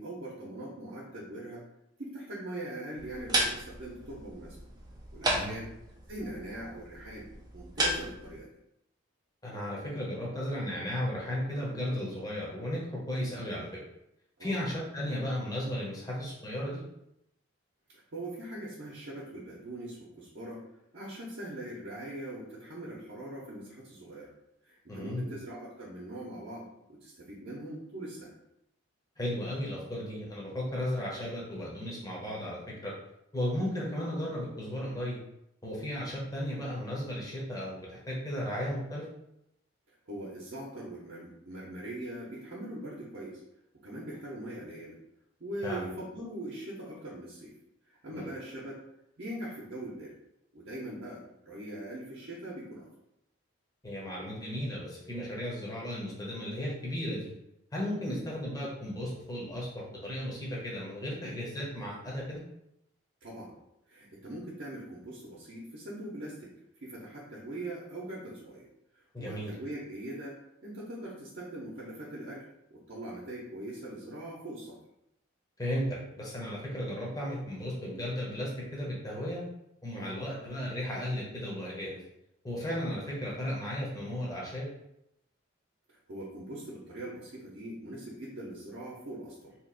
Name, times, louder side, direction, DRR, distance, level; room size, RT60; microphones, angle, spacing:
voice 1, 0.0-1.6 2.0-4.6 5.1-5.7 6.1-7.3 7.5-8.5 14.4-14.6 17.9-20.6 20.9-24.3 24.6-28.4 39.9-43.4 43.8-45.0 45.4-47.5 47.8-48.8 49.2-50.2 50.5-52.9 58.0-58.2 63.2-63.5 63.9-68.7 68.9-72.4 72.7-74.8 80.0-80.1 85.9-89.5, right 1 dB, 55° right, -6 dB, 0.7 m, -42 dB
sound 1, 3.0-8.4, right 1 dB, 20° right, 0.4 m, -34 dB
voice 2, 5.3-5.6 9.4-13.8 14.4-16.8 24.9-25.3 29.2-32.9 33.3-35.2 35.6-39.1 45.6-45.9 48.1-48.3 53.8-57.3 57.7-62.4 69.1-69.5 75.6-79.4 79.8-82.0 82.4-84.7, left 1 dB, 15° left, -5 dB, 0.8 m, -35 dB
2.9 x 2.5 x 3.8 m, 0.81 s
head